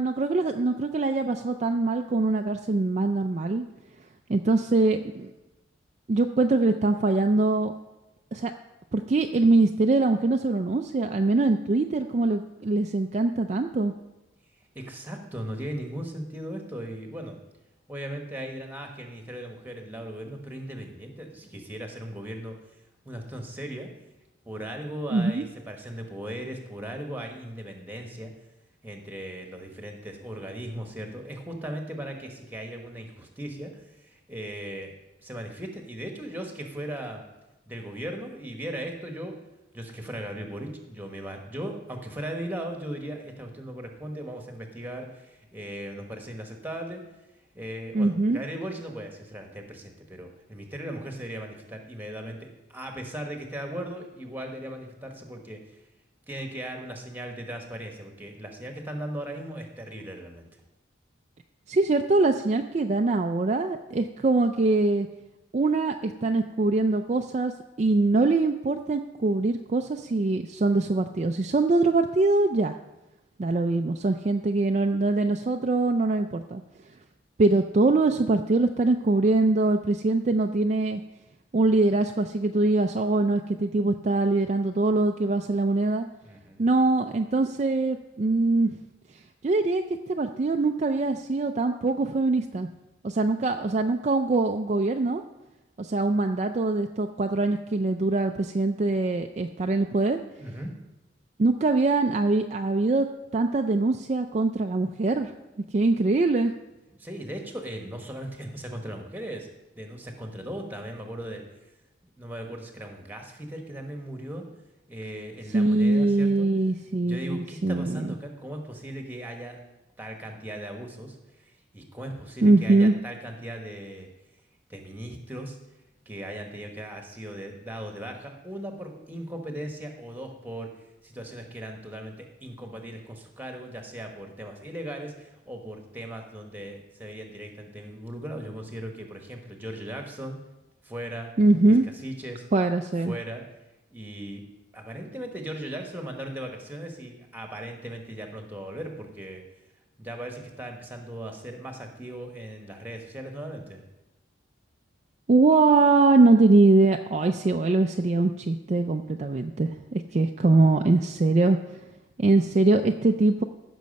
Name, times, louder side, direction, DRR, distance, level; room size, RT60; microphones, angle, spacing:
voice 1, 0.0-3.6 4.3-5.3 6.1-7.7 8.3-8.5 8.9-13.9 25.1-25.5 47.9-48.4 61.7-65.1 65.5-67.5 67.8-72.8 73.4-76.6 77.4-81.0 81.5-86.1 86.6-88.8 89.4-92.7 93.0-95.2 95.8-100.2 101.4-103.1 103.3-105.3 105.7-106.5 115.5-118.1 122.4-122.9 141.4-141.8 142.5-143.1 155.3-161.6 162.2-163.4, right 2 dB, 35° right, 5 dB, 0.4 m, -23 dB
voice 2, 14.7-17.4 17.9-22.6 23.0-23.9 24.4-28.3 28.8-34.9 35.2-37.3 37.7-39.3 39.7-47.0 47.5-55.8 56.3-60.6 86.2-86.6 100.4-100.7 107.0-109.5 109.8-111.4 112.2-114.5 114.9-116.5 117.0-119.6 120.0-124.1 124.7-125.6 126.0-130.7 131.0-140.4 140.8-141.3 141.6-142.4 143.0-143.4 143.9-144.4 144.7-149.4 150.0-153.8, right 1 dB, 10° right, 3 dB, 1.2 m, -38 dB
15.0 x 6.3 x 5.3 m, 1.0 s
head